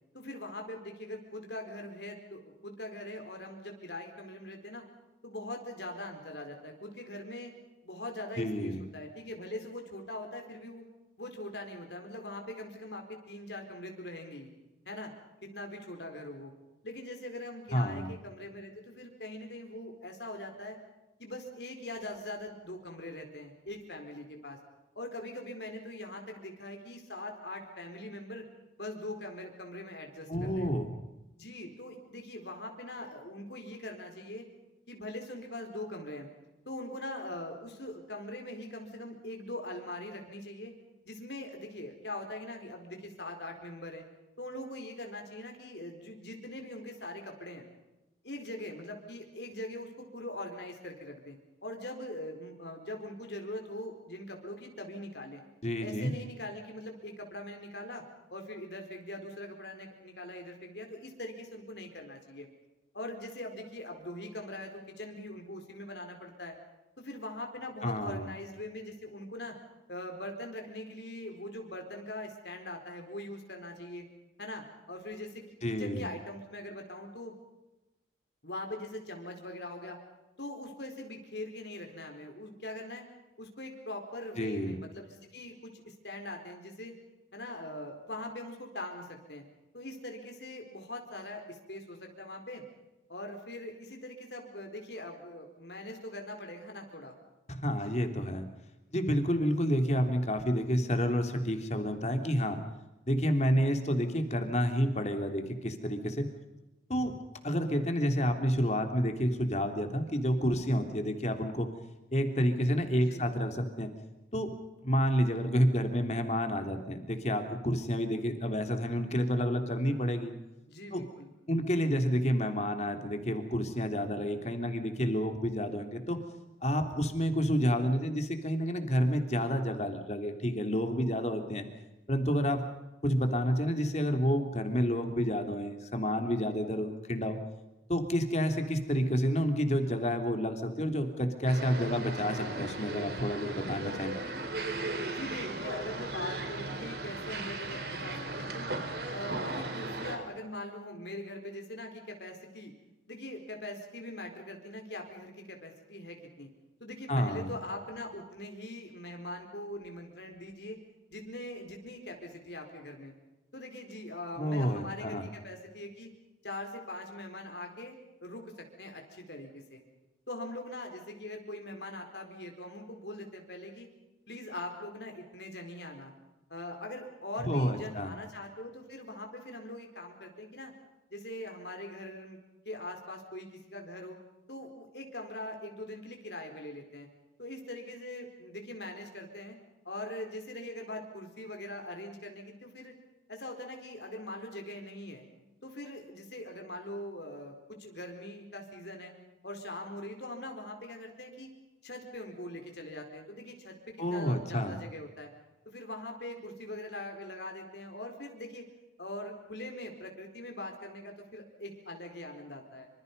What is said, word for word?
तो फिर वहाँ पे अब देखिए अगर खुद का घर है तो खुद का घर है और हम जब किराए के कमरे में रहते हैं ना, तो बहुत ज़्यादा अंतर आ जाता है। खुद के घर में बहुत ज़्यादा स्पेस जी, होता है, ठीक है? भले से वो छोटा होता है फिर भी वो वो छोटा नहीं होता है। मतलब वहाँ पे कम से कम आपके तीन चार कमरे तो रहेंगे ही, है ना? कितना भी छोटा घर हो वो। लेकिन जैसे अगर हम किराए के हाँ, कमरे में रहते हैं तो फिर कहीं न कहीं वो ऐसा हो जाता है कि बस एक या ज़्यादा से ज़्यादा दो कमरे रहते हैं, एक फैमिली के पास। और कभी-कभी मैंने तो यहाँ तक देखा है कि सात आठ फैमिली मेंबर बस दो कमरे कमरे में एडजस्ट कर रहे हैं। ओह! जी, तो देखिए वहाँ पे ना उनको ये करना चाहिए कि भले से उनके पास दो कमरे हैं, तो उनको ना अ, उस कमरे में ही कम से कम एक दो अलमारी रखनी चाहिए, जिसमें देखिए क्या होता है कि ना कि अब देखिए सात आठ मेंबर हैं, तो उन लोगों को ये करना चाहिए ना कि जि जितने भी उनके सारे कपड़े हैं, एक जगह मतलब कि एक जगह उसको पूरे ऑर्गनाइज़ करके रख दें और जब अ, उम, अ, जब उनको ज़रूरत हो जिन कपड़ों की तभी निकालें। जी, जी। ऐसे नहीं निकालें कि मतलब एक कपड़ा मैंने निकाला और फिर इधर फेंक दिया, दूसरा कपड़ा ने निकाला इधर फेंक दिया, तो इस तरीके से उनको नहीं करना चाहिए। और जैसे अब देखिए अब दो ही कमरा है तो किचन भी उनको उसी में बनाना पड़ता है। तो फिर वहाँ पे ना बहुत हाँ, ऑर्गनाइज़्ड वे में जैसे उनको ना अ, बर्तन रखने के लिए वो जो बर्तन का स्टैंड आता है वो यूज़ करना चाहिए, है ना? और फिर जैसे कि किचन के जी। आइटम्स में अगर बताऊँ तो वहाँ पे जैसे चम्मच वगैरह हो गया, तो उसको ऐसे बिखेर के नहीं रखना है हमें। उस क्या करना है, उसको एक प्रॉपर वे में जी। मतलब जैसे कि कुछ स्टैंड आते हैं जैसे है ना अ, वहाँ पे हम उसको टाँग सकते हैं। तो इस तरीके से बहुत सारा स्पेस हो सकता है वहाँ पे और फिर इसी तरीके से अब देखिए अब मैनेज तो करना पड़ेगा ना थोड़ा। हाँ, ये तो है। जी, बिल्कुल, बिल्कुल देखिए आपने काफ़ी देखिए सरल और सटीक शब्द में बताया कि हाँ, देखिए मैनेज तो देखिए करना ही पड़ेगा देखिए किस तरीके से। तो अगर कहते हैं ना जैसे आपने शुरुआत में देखिए एक सुझाव दिया था कि जो कुर्सियाँ होती हैं देखिए आप उनको एक तरीके से ना एक जी। साथ रख सकते हैं। तो मान लीजिए अगर कोई घर में मेहमान आ जाते हैं, देखिए आपको कुर्सियाँ भी देखिए अब ऐसा था नहीं उनके लिए तो अलग-अलग करनी पड़ेगी। जी, तो बिल्कुल। उनके लिए जैसे देखिए मेहमान आए तो देखिए वो कुर्सियाँ ज़्यादा लगी, कहीं न कहीं देखिए लोग भी ज़्यादा होंगे, तो आप उसमें कोई सुझाव देना चाहिए जिससे कहीं न कहीं ना घर में ज़्यादा जगह ल लगे, ठीक है, लोग भी ज़्यादा होते हैं, परंतु अगर आप कुछ बताना चाहें ना जिससे अगर वो घर में लोग भी ज़्यादा हों, सामान भी ज़्यादा इधर खिंडा हो, तो किस कैसे किस तरीके से ना उनकी जो जगह है वो लग सकती है और जो कच कैसे आप जगह बचा सकते हैं उसमें अगर आप थोड़ा कुछ बताना चाहें? जी देखिए, अगर मैं बात करूँ कि कैसे हम जगह ब बचा सकते हैं तो अ, देखिए कुर्सियाँ अगर मान लो मेरे घर पे जैसे ना कि कैपेसिटी देखिए कैपेसिटी भी मैटर करती है ना कि आपके घर की कैपेसिटी है कितनी। तो देखिए पहले तो हाँ, आप ना उतने ही मेहमान को निमंत्रण दीजिए जितने जितनी कैपेसिटी है आपके घर में। तो देखिए जी अ, मैं ओह! हमारे अच्छा। घर की कैपेसिटी है कि चार से पाँच मेहमान आके रुक सकते हैं अच्छी तरीके से। तो हम लोग ना जैसे कि अगर कोई मेहमान आता भी है तो हम उनको बोल देते हैं पहले कि प्लीज़ आप लोग ना इतने जन ही आना। अ, अगर और भी ओह! जन अच्छा। आना चाहते हो तो फिर वहाँ पे फिर हम लोग एक काम करते हैं कि ना जैसे हमारे घर के आस-पास कोई किसी का घर हो तो एक कमरा एक दो दिन के लिए किराए पे ले लेते हैं। तो इस तरीके से देखिए मैनेज करते हैं और जैसे रही अगर बात कुर्सी वग़ैरह अरेंज करने की तो फिर ऐसा होता है ना कि अगर मान लो जगह नहीं है, तो फिर जैसे अगर मान लो अ, कुछ गर्मी का सीज़न है और शाम हो रही है तो हम ना वहाँ पे क्या करते हैं कि छत पे उनको लेके चले जाते हैं। तो देखिए छत पे कितना ओह! अच्छा। ज़्यादा जगह होता है, तो फिर वहाँ पे कुर्सी वग़ैरह लगा के लगा देते हैं और फिर देखिए और खुले में प्रकृति में बात करने का तो फिर एक अलग ही आनंद आता है।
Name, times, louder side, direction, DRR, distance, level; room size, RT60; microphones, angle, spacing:
voice 1, 0.1-4.8 5.2-7.5 7.8-10.9 11.2-14.5 14.9-15.1 15.4-16.5 16.8-20.8 21.2-24.6 25.0-28.4 28.8-30.7 31.4-34.4 34.9-36.3 36.7-40.7 41.0-44.0 44.4-47.6 48.2-51.4 51.6-55.4 55.8-58.0 58.3-62.5 62.9-66.6 67.0-69.6 69.9-74.1 74.4-77.3 78.4-80.0 80.4-83.1 83.4-86.9 87.3-89.4 89.7-92.6 93.1-97.2 97.8-98.0 113.1-113.3 120.7-121.3 145.1-148.7 149.1-152.7 153.1-156.5 156.8-160.8 161.1-163.1 163.5-166.1 166.4-169.8 170.3-173.9 174.3-176.1 176.5-180.7 181.1-182.4 182.6-184.2 184.5-187.1 187.4-189.6 189.8-192.9 193.3-195.2 195.6-199.1 199.4-201.5 201.8-205.3 205.7-208.7 209.0-212.9, left 1 dB, 70° left, 3 dB, 4.5 m, -42 dB
voice 2, 8.4-8.8 17.7-18.1 30.3-31.0 55.6-56.1 67.8-68.3 75.6-76.0 84.4-84.8 97.5-98.5 98.9-102.6 103.1-106.3 106.9-107.1 107.4-111.7 112.1-113.9 114.3-114.5 114.8-120.3 120.9-121.0 121.5-126.2 126.6-131.7 132.1-132.6 133.0-137.4 137.9-144.1 157.1-157.5 164.4-165.2 177.4-178.1 204.0-204.7, equal, 35° left, 6 dB, 3.2 m, -29 dB
sound 1, 141.5-150.2, right 2 dB, 60° right, 3.9 m, -37 dB
27.0 x 26.0 x 5.5 m, 0.98 s
head